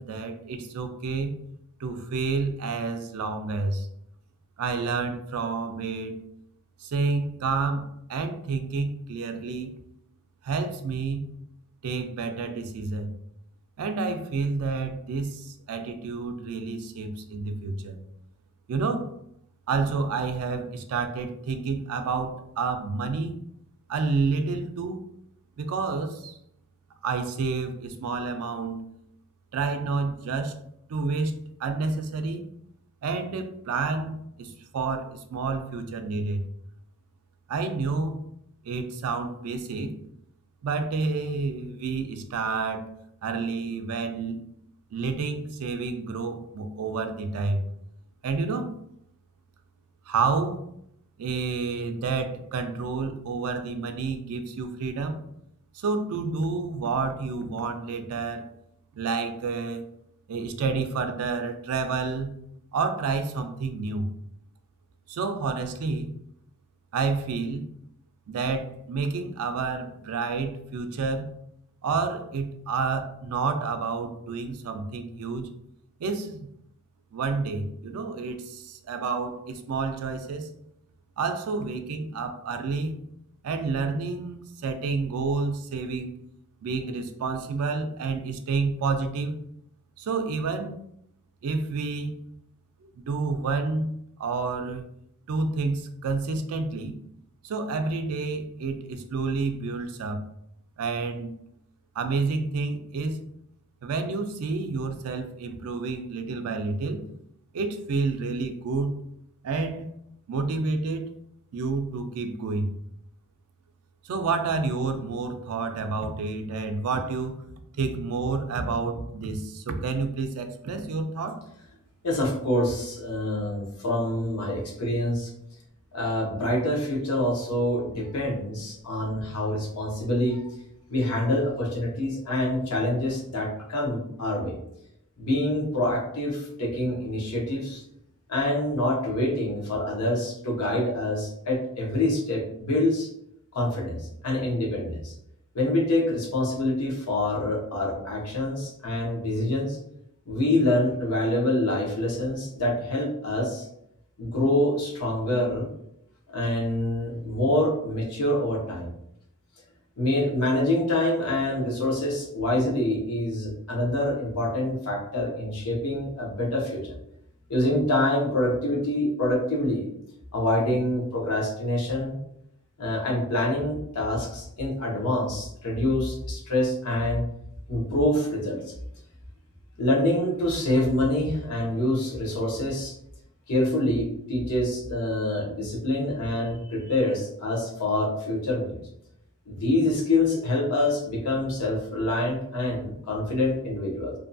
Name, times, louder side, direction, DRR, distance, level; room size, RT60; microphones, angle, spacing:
voice 1, 0.0-1.3 1.8-3.9 4.6-6.2 6.8-9.7 10.4-11.3 11.8-13.1 13.8-18.0 18.7-19.1 19.7-23.4 23.9-25.1 25.6-26.3 27.0-28.8 29.5-30.5 30.9-32.4 33.0-36.4 37.5-38.2 38.6-39.9 40.6-42.9 43.2-44.4 44.9-47.6 48.2-48.7 50.1-50.6 51.2-55.2 55.7-58.5 59.0-59.8 60.3-62.3 62.7-64.1 65.1-66.1 66.9-67.6 68.3-71.3 71.8-75.5 76.0-76.5 77.1-80.5 81.2-83.0 83.4-86.2 86.6-89.4 90.0-90.8 91.4-92.1 92.8-93.9 94.2-94.8 95.3-97.0 97.4-100.2 100.8-101.3 102.0-103.2 103.8-107.0 107.5-109.0 109.4-109.9 110.3-111.1 111.5-112.7 114.0-117.4 117.8-121.4, right 4 dB, 70° right, 7 dB, 0.4 m, -29 dB
voice 2, 122.0-125.3 125.9-130.5 130.9-134.6 135.2-137.8 138.3-143.1 143.5-145.1 145.5-149.8 150.3-153.7 154.2-155.7 156.3-158.9 160.0-166.9 167.5-169.9 170.3-172.2 172.8-177.2 177.7-178.7 179.8-182.9 183.5-188.8 189.5-194.1, left 1 dB, 85° left, -2 dB, 0.8 m, -26 dB
2.6 x 2.2 x 2.5 m, 0.74 s
head